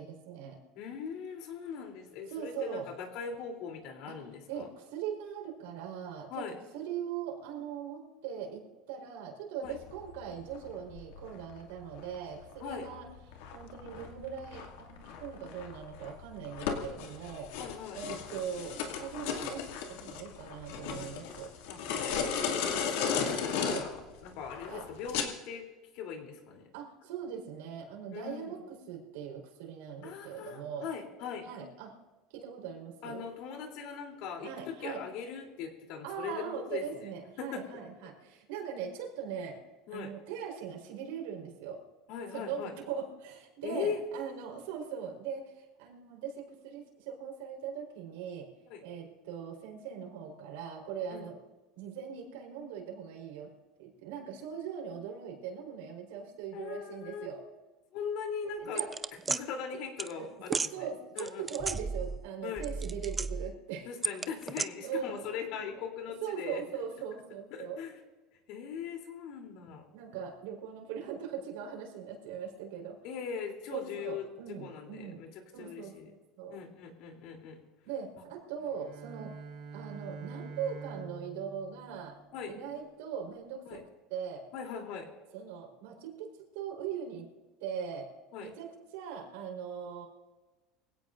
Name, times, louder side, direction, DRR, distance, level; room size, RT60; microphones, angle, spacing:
voice 1, 0.0-0.6 2.3-2.9 4.1-4.2 4.5-6.5 6.7-8.6 8.9-13.1 13.5-17.5 17.9-18.7 19.0-21.5 23.0-23.9 24.7-24.8 26.7-30.9 31.4-31.9 32.3-33.3 34.4-35.0 36.0-39.6 39.9-41.8 42.3-48.5 48.8-51.4 51.8-53.5 53.8-57.4 58.6-58.9 60.1-60.3 60.7-63.9 64.8-65.3 65.5-65.8 66.2-67.8 69.9-73.0 73.7-75.2 75.5-76.6 77.8-79.3 79.7-82.2 82.5-83.8 84.1-84.5 85.3-87.3 87.6-88.1 88.4-90.1, right 7 dB, 90° right, 0 dB, 4.4 m, -40 dB
voice 2, 0.7-4.7 6.3-6.6 9.6-9.8 12.6-12.9 17.6-18.0 21.7-21.8 22.4-25.6 25.9-26.7 28.1-28.6 30.0-31.5 33.0-37.1 37.4-37.9 39.9-40.1 42.1-42.7 43.6-44.0 48.7-48.8 51.1-51.3 56.5-57.3 57.9-58.8 59.3-60.9 61.1-61.5 62.4-62.7 63.8-66.6 67.5-68.0 68.5-69.9 73.0-74.3 74.6-75.3 75.6-76.1 76.5-77.6 78.6-78.7 82.3-82.5 83.6-83.8 84.5-85.1 88.3-88.5, left 6 dB, 60° left, 3 dB, 3.3 m, -40 dB
sound 1, 9.6-25.2, left 7 dB, 80° left, 2.3 m, -36 dB
sound 2, 58.8-59.4 60.0-60.1 60.5-60.7 61.2-62.3 62.6-63.5 64.0-64.7, right 4 dB, 10° right, 0.4 m, -33 dB
Bowed string instrument, 78.6-82.8, right 4 dB, 45° right, 3.2 m, -46 dB
24.5 x 16.5 x 2.6 m, 1.2 s
cardioid pair, 160°, 0 cm